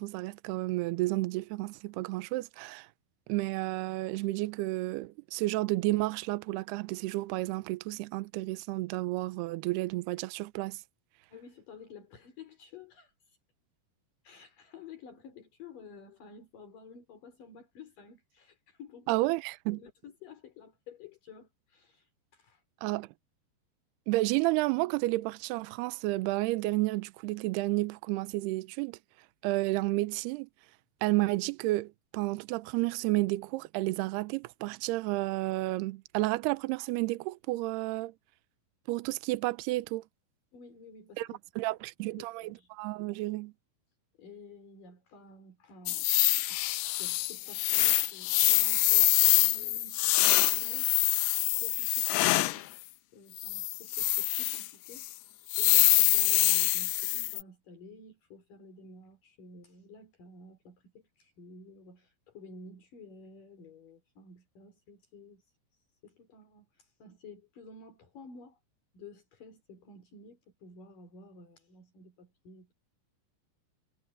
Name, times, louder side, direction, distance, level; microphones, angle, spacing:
voice 1, 0.0-2.9 3.3-10.8 19.1-19.8 22.8-23.1 24.1-29.0 29.4-30.5 31.0-38.1 38.9-40.0 41.2-41.3 41.6-43.5, right 20 dB, 80° right, 2.7 m, -31 dB
voice 2, 11.3-13.4 14.2-19.3 19.7-22.6 40.5-42.7 44.2-46.6 46.9-51.0 51.5-52.7 53.1-55.1 55.6-65.6 66.0-68.6 68.9-72.7, left 4 dB, 50° left, 6.0 m, -52 dB
sound 1, 45.9-52.6 53.4-54.7 55.0-55.1 55.5-57.4, left 18 dB, 85° left, 2.6 m, -25 dB
omnidirectional pair, 4.9 m